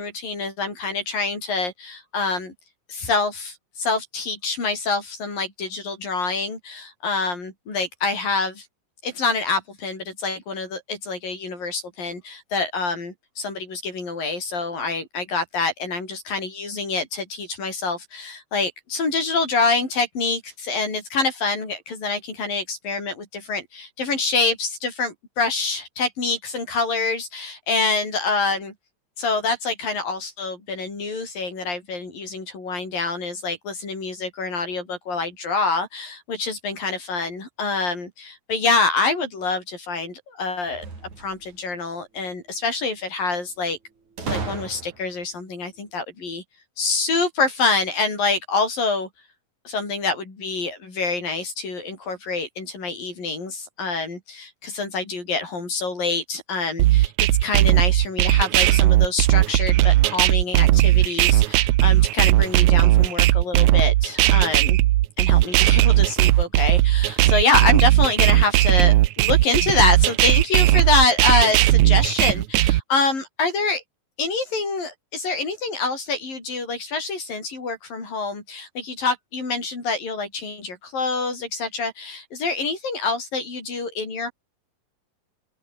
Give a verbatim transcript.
routine is I'm kind of trying to um, self self teach myself some like digital drawing. Um, like I have, it's not an Apple pen, but it's like one of the, it's like a universal pen that um somebody was giving away. So I I got that, and I'm just kind of using it to teach myself like some digital drawing techniques, and it's kind of fun because then I can kind of experiment with different different shapes, different brush techniques and colors, and um so that's like kind of also been a new thing that I've been using to wind down is like listen to music or an audiobook while I draw, which has been kind of fun. Um, but yeah, I would love to find a, a prompted journal, and especially if it has like like one with stickers or something. I think that would be super fun, and like also something that would be very nice to incorporate into my evenings. Um, because since I do get home so late, um, it's kind of nice for me to have like some of those structured but calming activities, um, to kind of bring me down from work a little bit, um, and help me be able to sleep okay. So yeah, I'm definitely gonna have to look into that. So thank you for that uh, suggestion. Um, are there anything is there anything else that you do, like especially since you work from home, like you talked you mentioned that you'll like change your clothes, etc. Is there anything else that you do in your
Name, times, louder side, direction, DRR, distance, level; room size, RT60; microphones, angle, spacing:
voice 1, 0.0-2.5 2.9-8.6 9.0-28.7 29.2-40.8 41.2-43.8 44.2-46.4 46.8-49.1 49.7-64.8 65.2-73.8 74.2-84.3, left 4 dB, 85° left, 9.8 m, -26 dB
sound 1, 40.7-41.7 44.2-45.2, right 4 dB, 60° right, 6.8 m, -33 dB
sound 2, 56.8-72.8, right 16 dB, 75° right, 2.0 m, -17 dB
open air
omnidirectional pair, 3.9 m